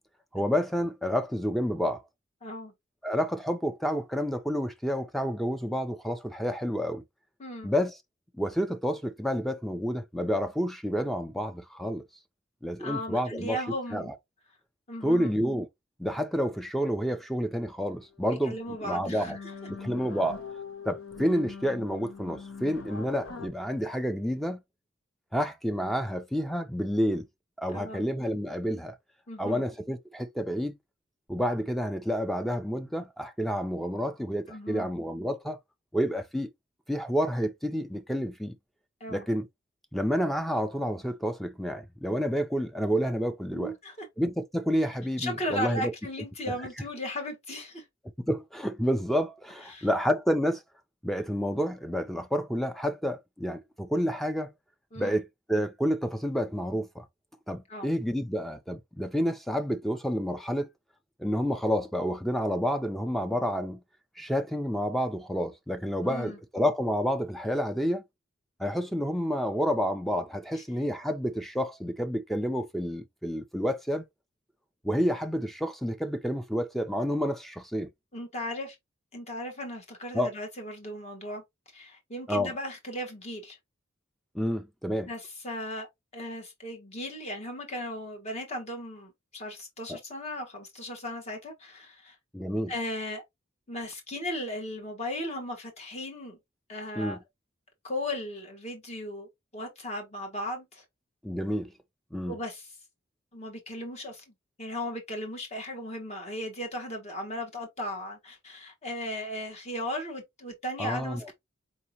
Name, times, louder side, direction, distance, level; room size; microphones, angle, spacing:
voice 1, 0.3-2.0 3.0-7.0 7.6-8.0 8.3-12.0 12.6-13.6 13.9-14.1 15.0-15.7 16.0-18.6 18.8-19.4 19.7-20.5 20.8-24.6 25.3-27.3 27.6-28.9 29.4-30.8 31.3-35.6 35.9-36.5 36.9-38.5 39.1-39.5 39.9-43.7 44.2-45.9 48.3-50.6 51.0-54.5 55.0-57.1 57.5-60.7 61.2-63.8 64.2-68.0 68.6-74.0 74.8-77.9 80.1-80.3 82.3-82.5 84.3-85.1 89.9-90.0 92.3-92.7 97.0-97.2 101.2-101.7 102.1-102.4 110.8-111.2, equal, ahead, 0.4 m, -29 dB
voice 2, 2.4-2.7 7.4-7.7 12.8-14.1 14.9-15.3 18.3-19.5 27.7-28.0 29.3-29.6 34.5-34.9 39.0-39.2 43.5-44.1 45.2-47.8 49.7-49.9 54.9-55.2 57.7-57.9 66.0-66.4 70.5-70.6 78.1-78.8 79.1-81.4 81.7-83.6 85.1-85.9 86.1-92.1 92.7-93.2 93.7-96.4 96.7-97.2 97.8-100.8 102.3-102.7 103.3-104.2 104.6-111.3, left 1 dB, 30° left, 1.2 m, -36 dB
sound 1, 18.1-18.2 18.5-23.5, left 5 dB, 75° left, 0.9 m, -43 dB
4.9 x 2.9 x 2.8 m
head